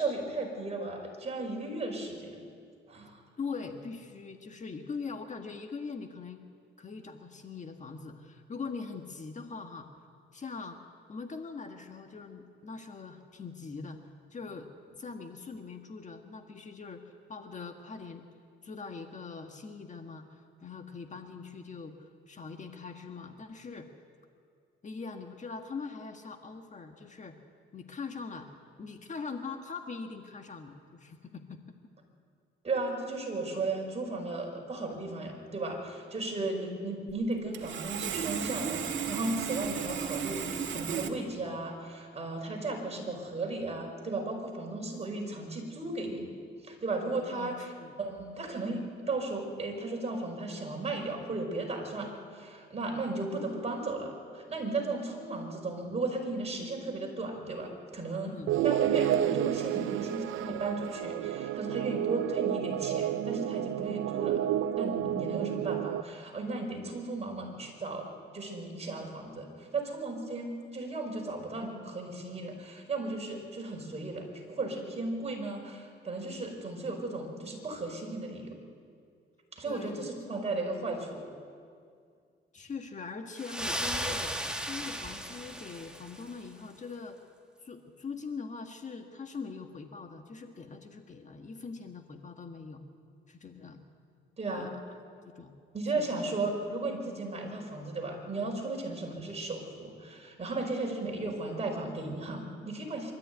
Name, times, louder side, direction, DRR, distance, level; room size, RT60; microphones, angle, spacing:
voice 1, 0.0-2.4 2.9-3.2 32.6-46.3 46.6-47.6 48.0-58.4 58.6-64.4 64.7-68.1 68.3-78.6 79.5-81.2 94.4-94.7 95.7-103.1, right 2 dB, 30° right, 1 dB, 5.3 m, -35 dB
voice 2, 3.4-6.4 6.8-9.9 10.3-10.8 11.1-14.0 14.3-14.7 15.0-18.2 18.6-23.9 24.8-27.4 27.7-28.5 28.8-31.6 33.5-33.6 47.3-48.0 52.8-53.0 58.2-58.5 59.9-60.1 61.8-62.1 79.6-80.8 82.5-84.3 84.6-87.2 87.6-92.9 93.3-93.8 94.5-94.7 95.2-95.5 95.9-96.3, left 4 dB, 35° left, 5 dB, 1.6 m, -42 dB
Sawing, 37.1-37.2 37.5-41.1, right 7 dB, 70° right, 2.0 m, -34 dB
sound 1, 58.5-66.0, right 12 dB, 85° right, 0.6 m, -30 dB
Water Puddle Splash, 83.4-86.4, right 1 dB, 5° right, 1.9 m, -36 dB
24.0 x 13.5 x 9.5 m, 2.2 s
cardioid pair, 90°, 20 cm